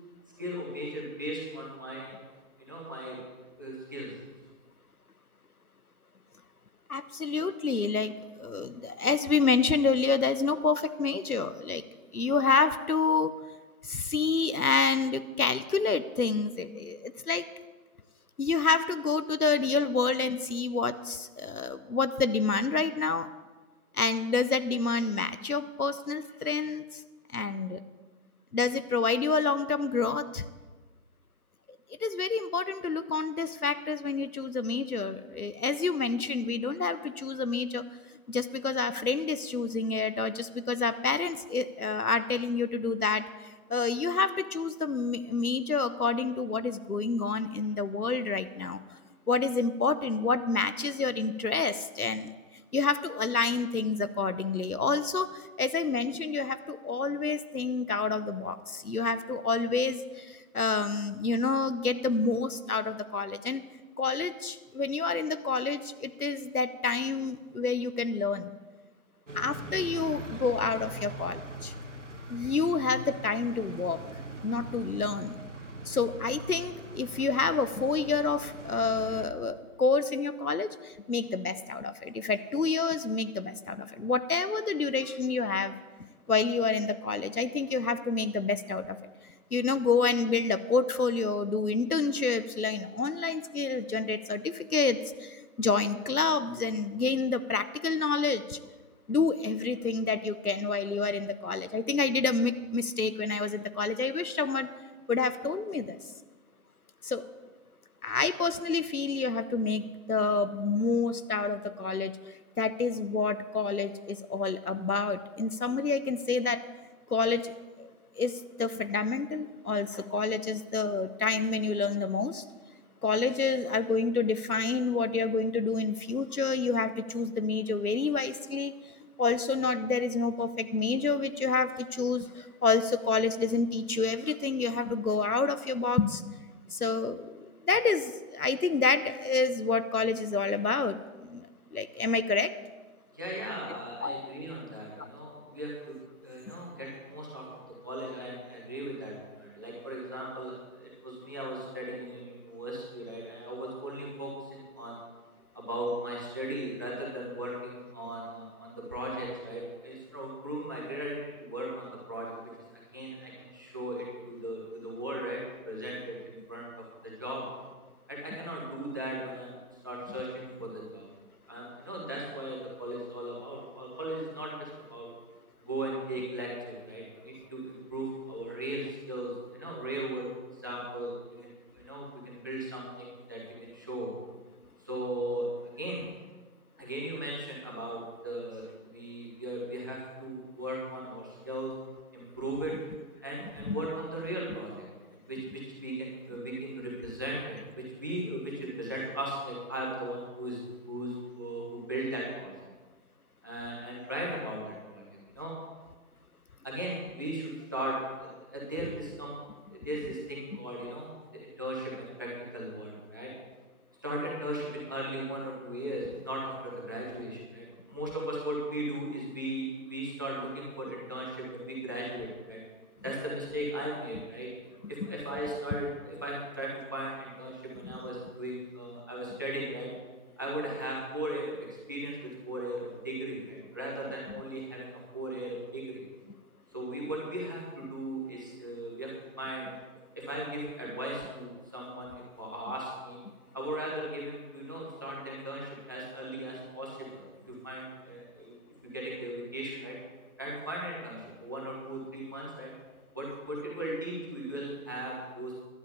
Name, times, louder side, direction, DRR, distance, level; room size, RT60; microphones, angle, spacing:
voice 1, 0.4-2.2 2.6-3.3 3.6-4.2 143.1-155.0 155.5-162.4 162.7-167.6 168.1-169.5 169.8-171.1 171.5-175.1 175.7-181.2 181.4-184.2 184.8-186.2 186.8-191.8 192.1-192.9 193.2-194.9 195.3-202.5 203.4-205.7 206.6-213.4 214.0-222.6 223.0-224.5 224.9-229.9 230.4-236.0 236.7-239.8 240.1-243.2 243.5-248.6 248.8-250.1 250.4-252.7 253.1-255.6, right 1 dB, 15° right, -4 dB, 1.5 m, -37 dB
voice 2, 6.9-11.8 12.1-13.3 13.8-17.4 18.4-23.3 23.9-27.0 27.3-27.8 28.5-30.4 32.0-37.8 38.3-48.8 49.3-52.3 52.7-63.6 64.0-68.5 69.3-71.7 72.3-74.0 74.4-75.4 75.9-89.0 89.2-98.6 99.1-104.7 105.1-106.0 107.0-107.2 108.0-116.6 117.1-117.9 118.2-122.4 123.0-136.2 136.7-142.5 144.0-144.2 145.0-145.1 193.7-193.8 227.8-228.0, left 4 dB, 85° left, 13 dB, 0.9 m, -28 dB
sound 1, 69.3-79.3, right 1 dB, 55° right, 1.7 m, -41 dB
12.0 x 7.4 x 8.3 m, 1.3 s
figure-of-eight pair, 165°, 43 cm